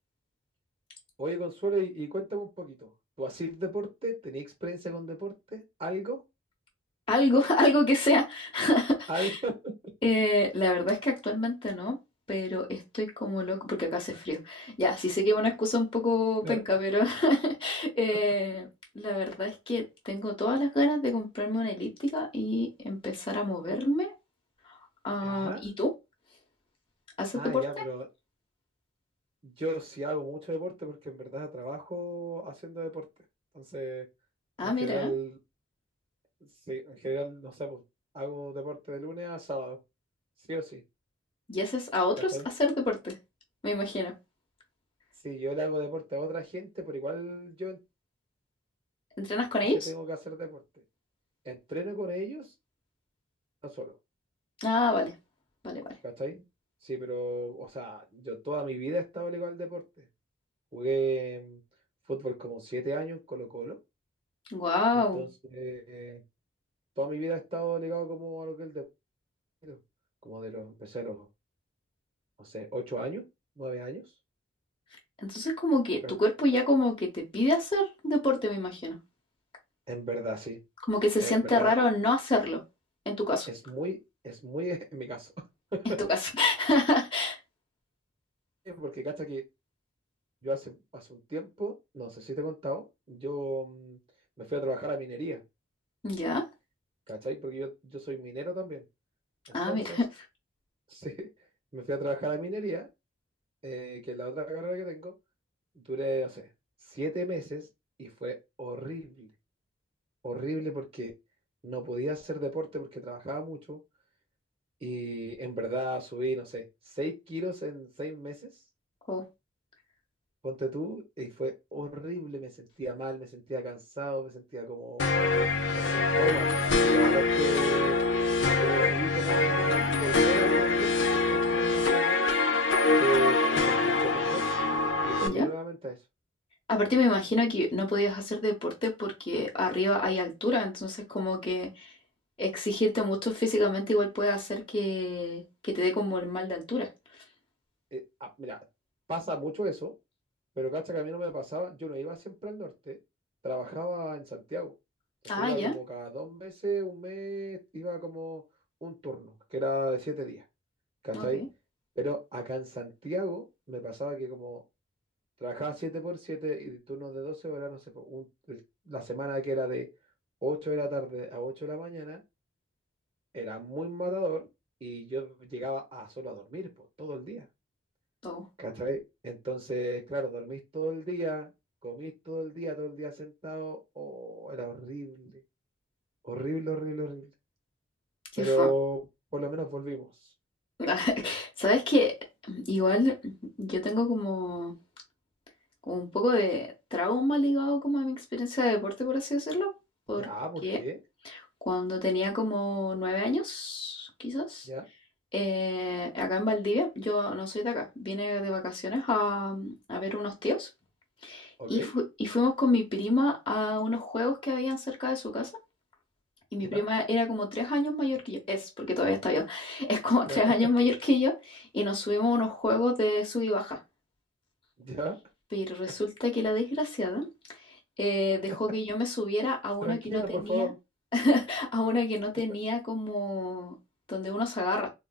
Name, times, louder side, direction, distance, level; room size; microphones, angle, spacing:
voice 1, 1.2-2.9 3.2-6.2 9.1-9.7 16.4-16.6 25.2-25.6 27.3-28.1 29.4-33.0 33.5-34.1 34.6-35.4 36.7-37.8 38.1-39.8 40.5-40.8 42.3-42.5 45.2-47.8 49.8-50.6 51.4-52.5 53.6-53.9 56.0-56.4 56.8-60.1 60.7-61.6 62.1-63.8 64.9-66.2 67.0-68.9 69.6-69.8 70.2-71.3 72.4-73.2 73.6-74.0 76.0-76.1 79.9-80.6 81.2-81.7 83.5-84.0 84.2-85.3 85.7-86.0 88.7-89.4 90.4-94.0 94.4-95.4 97.1-98.8 99.7-100.0 100.9-101.3 101.7-102.9 103.6-105.1 105.7-106.5 106.9-107.7 108.0-109.3 110.2-111.1 111.6-113.8 114.8-118.5 120.4-125.1 125.7-126.5 126.8-128.0 128.6-132.3 132.8-134.4 135.0-136.0 147.9-148.6 149.1-149.9 150.6-153.0 153.4-154.7 155.2-158.4 158.8-160.4 161.0-161.4 162.0-164.6 165.4-168.6 168.8-169.9 170.4-172.2 173.3-174.5 174.8-177.5 178.6-181.5 181.8-185.4 186.2-187.3 188.4-189.0 189.3-190.1 200.2-201.0 204.6-204.8 211.6-211.9 216.7-216.9 220.3-220.4 224.8-225.2 228.5-228.6 229.8-230.8, right 1 dB, 30° right, 0.9 m, -34 dB
voice 2, 7.1-9.4 10.0-12.0 12.3-18.7 18.9-24.1 25.0-25.9 27.2-27.6 34.6-35.1 41.5-43.2 43.6-44.1 49.2-49.9 54.6-55.1 55.6-55.8 64.5-65.2 75.2-79.0 80.9-82.6 83.1-83.5 85.8-87.4 96.0-96.4 99.5-100.1 119.1-119.2 127.0-127.1 135.2-135.5 136.7-141.9 142.4-146.9 155.3-155.7 161.1-161.5 178.2-178.5 188.4-188.7 190.8-192.1 192.5-193.3 193.6-194.8 195.9-199.7 200.1-200.3 200.6-200.8 201.3-201.4 201.7-204.7 205.3-210.7 211.2-215.5 216.5-223.8 225.5-227.3 228.0-230.7 231.1-233.7 234.1-234.9, left 2 dB, 25° left, 0.8 m, -28 dB
sound 1, 125.0-135.3, left 3 dB, 75° left, 0.6 m, -25 dB
3.8 x 2.4 x 2.3 m
head